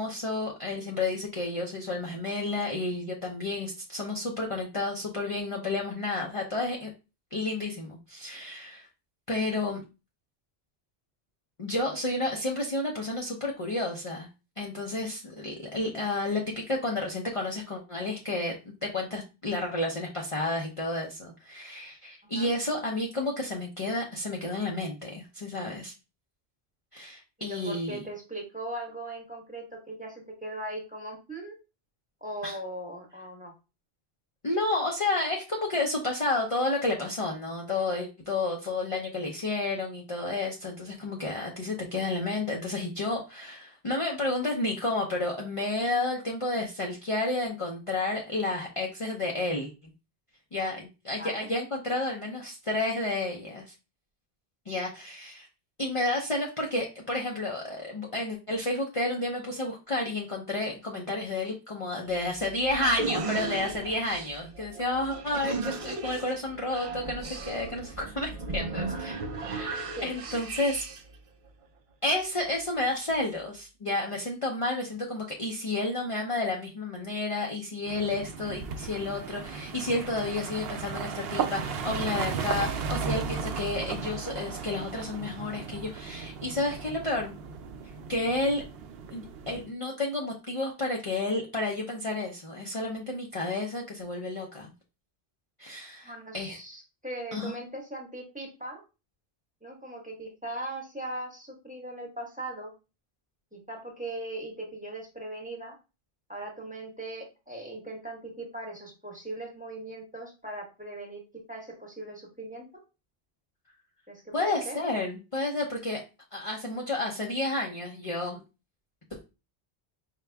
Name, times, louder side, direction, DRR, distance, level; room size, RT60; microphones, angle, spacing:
voice 1, 0.0-6.9 7.3-8.9 9.3-9.8 11.6-14.3 14.6-18.5 18.8-25.9 26.9-28.1 32.4-32.6 34.4-49.9 50.5-53.7 54.7-55.5 55.8-69.1 69.5-70.9 72.0-87.3 88.1-88.6 89.1-94.7 95.6-96.6 97.3-97.5 114.3-116.0 116.3-118.4 119.1-119.3, left 2 dB, 40° left, -1 dB, 0.6 m, -31 dB
voice 2, 27.4-31.5 32.2-33.5 51.2-51.5 68.6-69.0 70.0-70.1 96.0-98.8 99.6-102.7 103.5-105.7 106.3-111.2 111.5-112.7 114.1-114.8, right 1 dB, 10° right, 0 dB, 1.1 m, -39 dB
sound 1, 62.1-71.2, right 3 dB, 50° right, 0.4 m, -36 dB
sound 2, 77.9-89.7, right 6 dB, 70° right, 0.8 m, -35 dB
5.1 x 2.2 x 3.3 m, 0.29 s
omnidirectional pair, 1.1 m